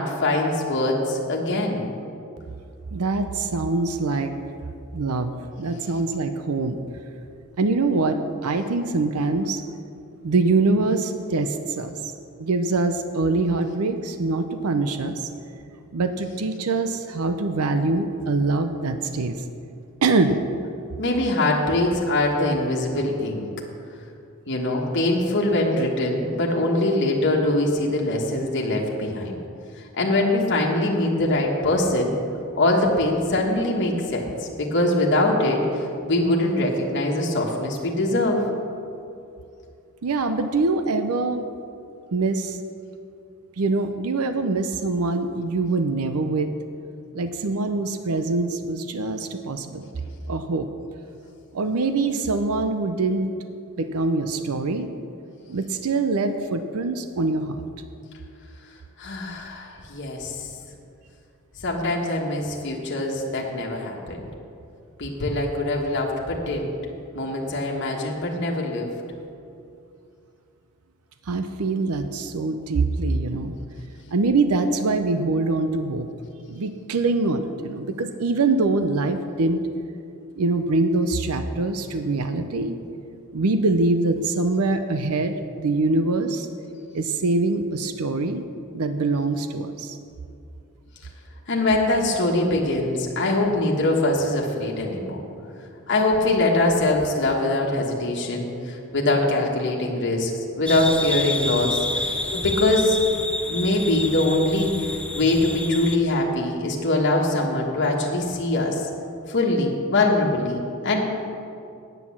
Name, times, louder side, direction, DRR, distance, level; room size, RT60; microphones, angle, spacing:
voice 1, 0.0-1.9 21.0-23.5 24.5-29.4 29.8-32.1 32.5-35.6 36.0-38.4 59.0-60.5 61.6-64.3 65.0-66.7 67.1-68.9 91.5-95.2 95.9-103.0 103.4-104.7 105.1-108.9 109.3-111.0, left 2 dB, 55° left, -2 dB, 1.3 m, -23 dB
voice 2, 2.9-4.3 4.9-6.8 7.6-9.6 10.2-12.1 12.4-15.3 15.9-19.4 20.0-20.4 40.0-41.4 42.1-42.6 43.6-46.5 47.1-49.9 50.3-50.7 51.5-53.3 53.8-54.9 55.5-57.6 71.3-73.6 74.1-76.1 76.5-79.6 80.4-82.8 83.3-86.5 86.9-88.4 88.7-90.0, right 3 dB, 85° right, 8 dB, 0.6 m, -24 dB
sound 1, 100.7-106.0, left 2 dB, 5° left, 0.6 m, -29 dB
9.1 x 8.3 x 7.2 m, 2.6 s
head